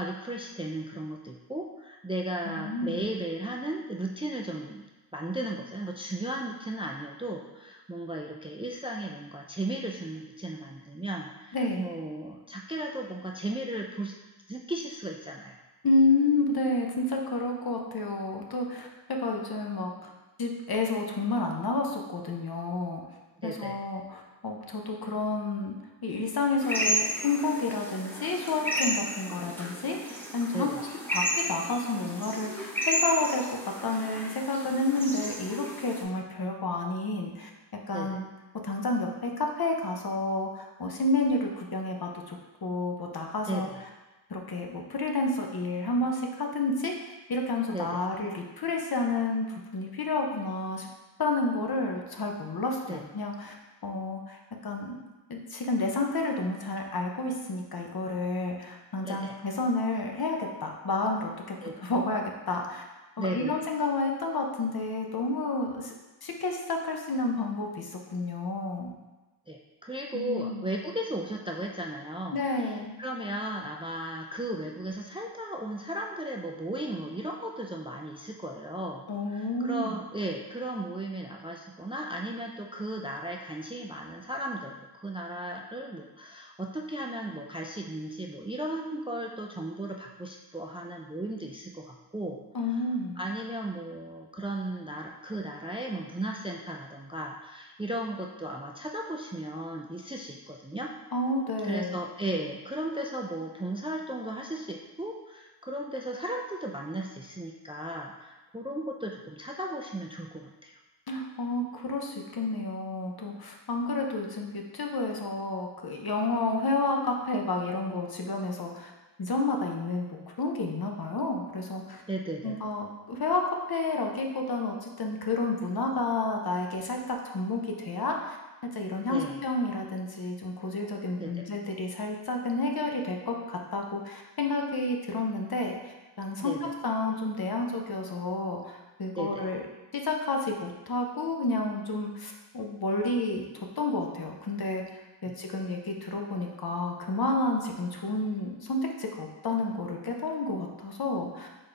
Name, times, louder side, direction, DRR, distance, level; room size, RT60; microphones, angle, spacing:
voice 1, 0.0-4.8 5.1-14.2 14.5-15.6 23.4-23.8 30.5-30.8 37.9-38.2 43.5-43.8 47.7-48.0 52.9-53.0 59.0-59.3 61.6-61.9 63.2-63.5 69.5-92.8 93.2-100.9 101.6-110.8 122.1-122.6 129.1-129.4 131.2-131.4 136.4-136.6 139.2-139.5 145.2-145.3, right 1 dB, 15° right, 1 dB, 0.3 m, -36 dB
voice 2, 2.4-3.0 11.5-11.9 15.8-20.1 20.4-23.0 23.4-25.8 26.0-37.5 37.9-38.3 38.6-43.7 44.3-50.9 51.2-53.5 53.8-55.0 55.3-62.8 63.2-65.9 66.2-69.0 70.1-70.7 72.3-72.9 79.1-80.0 92.5-93.2 101.1-102.0 111.1-118.9 119.2-122.0 122.4-123.4 123.7-128.4 128.7-136.5 136.8-139.6 139.9-151.5, left 2 dB, 55° left, 2 dB, 0.7 m, -30 dB
sound 1, 26.6-36.0, equal, 5° left, 0.7 m, -32 dB
4.2 x 3.6 x 3.3 m, 1.1 s
wide cardioid pair, 55°, 44 cm